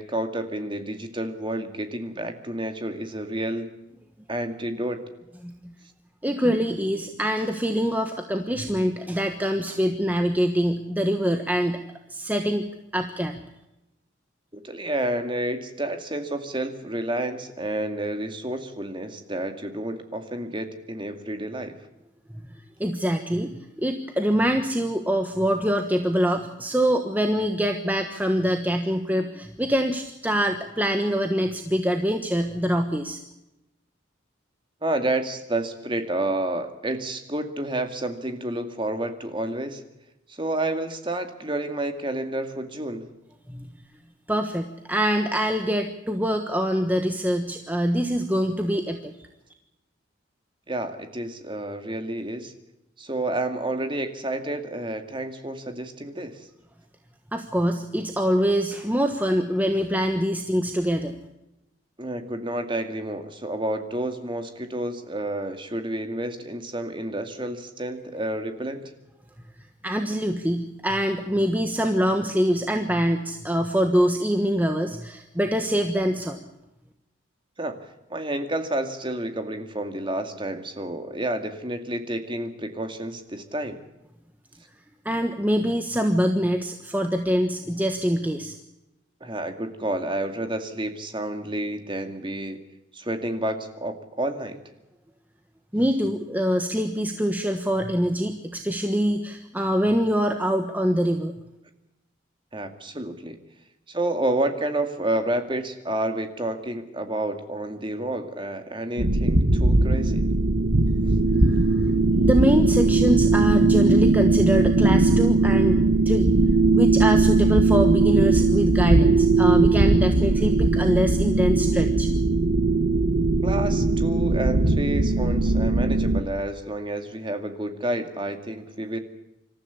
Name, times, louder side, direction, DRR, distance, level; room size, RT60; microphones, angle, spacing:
voice 1, 0.0-3.7 4.3-5.0 14.5-21.7 34.8-39.8 40.3-43.1 50.7-52.5 53.0-56.4 62.0-68.9 77.6-77.8 78.1-83.8 89.2-92.6 92.9-94.6 102.5-103.4 103.9-110.3 123.4-129.0, right 1 dB, 25° right, 7 dB, 2.2 m, -30 dB
voice 2, 6.2-11.8 12.1-12.7 12.9-13.4 22.8-33.2 43.5-43.7 44.3-49.1 57.3-61.2 69.8-76.4 85.0-88.5 95.7-101.3 111.4-116.4 116.7-122.1, equal, 10° right, 5 dB, 1.3 m, -24 dB
sound 1, 109.0-126.2, right 3 dB, 80° right, 1.6 m, -19 dB
26.5 x 14.0 x 8.3 m, 0.92 s
head